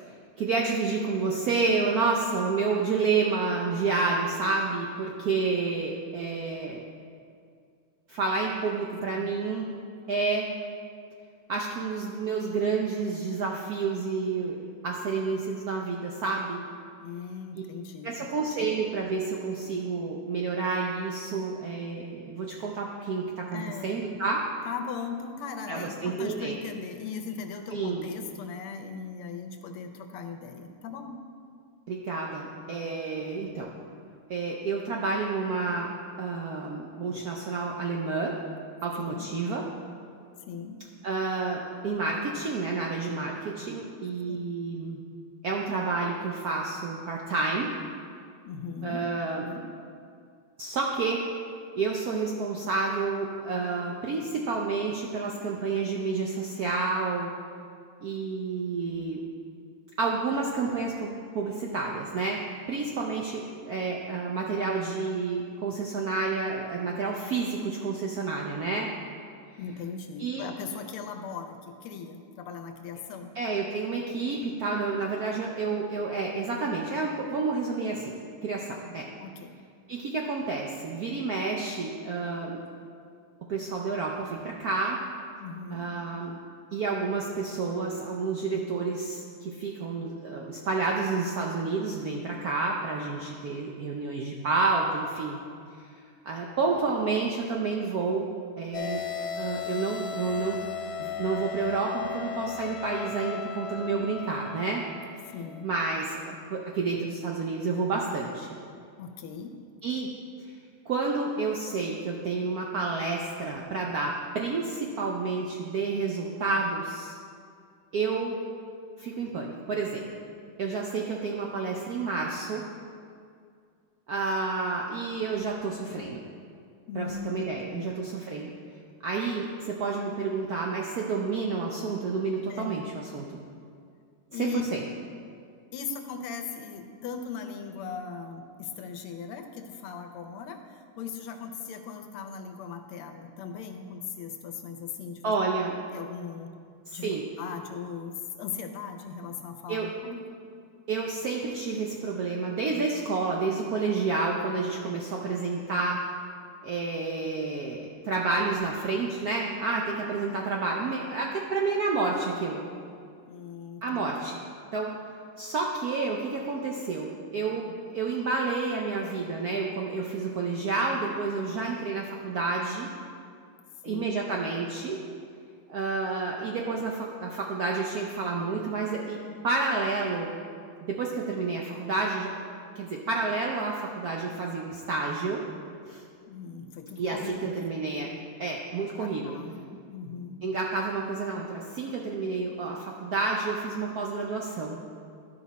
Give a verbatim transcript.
Queria dividir com você, nossa, o meu dilema diário, sabe? Porque eh, falar em público pra mim é, acho que um dos meus grandes desafios e a serem vencidos na vida, sabe? Hum, E entendi. queria seu conselho pra ver se eu consigo melhorar isso. Eh, vou te contar um pouquinho o que tá É, acontecendo, tá? tá bom, então, cara, Pra é você importante pra eu entender. entender isso, entender o teu Sim. contexto, né, e aí a gente poder trocar ideia, tá bom? Obrigada. Eh, então, eh, eu trabalho numa, hã, multinacional alemã, automotiva, Sim. hã, em marketing, né, na área de marketing, Sim. e é um trabalho que eu faço part-time. Uhum. Só que eu sou responsável, hã, principalmente pelas campanhas de mídia social e algumas campanhas pu publicitárias, né, principalmente, eh, hã, material de concessionária, eh, material físico de concessionária, né. Entendi. Tu é a E pessoa que elabora, que cria, trabalha na criação? É, eu tenho uma equipe e tal, na na verdade eu eu é, exatamente, é, vamos resumir assim, criação, é. Ok. E que que acontece? Vira e mexe, hã, o pessoal da Europa vem pra cá, Uhum. hã, e algumas pessoas, alguns diretores que ficam, hã, espalhados nos Estados Unidos vêm pra cá, pra gente ter reuniões de pauta, enfim. Ah, pontualmente eu também vou, eh, hã, eu não eu não não vou pra Europa, porque eu não posso sair do país ainda por conta do meu green card, né. Sim. Mas aqui dentro dos Estados Unidos eu vou bastante. Ok. E quando eu sei que eu tenho uma palestra pra dar, principalmente de resultados, eu fico em pânico. Por exemplo, eu já sei que eu tenho uma palestra em março, ah, e eu já tô sofrendo, pra você ter uma Hum. ideia, eu já tô sofrendo. Aí você pode me perguntar: "Mas você domina o assunto?" Eu domino É. totalmente o assunto, cem por E cento. isso acontece tanto na língua estrangeira, que tu fala agora, ou isso já acontecia quando tu estava na língua materna? Também acontecia situações assim, de você ter Olha, algum sim. dificuldade ou ansiedade em relação a falar Eu em público? eu sempre tive esse problema desde a escola, desde o colegial, quando a gente começou a apresentar, eh, trabalhos na frente, né. "Ah, tem que apresentar trabalho", me até pra mim era a morte aquilo, Hum, a entendi. morte. Então, só que eu, o que que aconteceu? Eu eu embalei a minha vida, né, eu co eu fiz o colegial, depois eu já entrei na faculdade Sim. imediatamente, hã, e depois na fa na faculdade eu tinha que falar muito, mas e paralelo, depois que eu terminei a faculdade, quer dizer, paralelo à faculdade eu fazia um estágio, Hum, foi tudo e assim que eu corrido, terminei então. a é, muito corrido. Engatado. Uhum. Engatava uma coisa na outra. Assim que eu terminei a faculdade, eu fiz uma pós-graduação.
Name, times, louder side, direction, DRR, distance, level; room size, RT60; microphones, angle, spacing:
voice 1, 0.1-6.8 8.1-9.7 10.1-10.5 11.5-16.6 17.5-17.6 18.0-24.4 25.7-26.5 27.7-28.1 31.9-33.7 34.3-35.9 36.2-38.3 38.8-39.6 41.0-45.0 45.4-47.7 48.8-49.4 50.6-51.2 51.8-57.3 58.0-59.2 60.0-62.4 62.7-68.9 70.2-70.5 73.3-78.1 78.4-79.1 79.9-82.6 83.5-85.0 85.7-86.3 86.7-95.4 96.2-98.3 98.6-99.0 99.4-100.6 101.0-104.8 105.6-108.5 109.8-110.1 110.4-110.5 110.9-117.2 117.9-118.4 119.0-120.1 120.6-122.6 124.1-126.2 126.9-128.5 129.0-133.4 134.3-134.8 145.2-145.8 146.9-147.3 149.7-149.9 150.9-156.0 156.6-162.7 163.8-164.4 164.7-164.9 165.4-172.9 173.8-175.0 175.7-179.2 179.4-180.3 180.8-182.4 182.8-185.4 185.9-186.0 187.0-188.1 188.4-189.4 190.4-194.8, right 4 dB, 75° right, -1 dB, 0.8 m, -30 dB
voice 2, 17.0-18.3 23.5-24.0 24.6-31.2 39.0-39.3 40.5-40.8 44.3-44.4 48.4-49.0 49.4-49.6 69.6-73.3 78.7-78.9 79.2-79.5 85.4-85.9 86.3-86.4 105.3-105.7 109.0-109.5 126.9-127.3 127.7-127.9 132.5-132.8 134.3-134.7 135.7-145.3 145.9-146.5 146.9-150.2 154.9-155.3 160.2-160.3 163.2-164.4 173.9-174.0 186.3-187.5 188.0-188.3 188.9-190.4 192.0-192.3, left 6 dB, 90° left, 5 dB, 1.6 m, -39 dB
sound 1, 98.7-105.7, left 8 dB, 70° left, 0.9 m, -36 dB
12.0 x 5.2 x 4.1 m, 2.2 s
omnidirectional pair, 2.4 m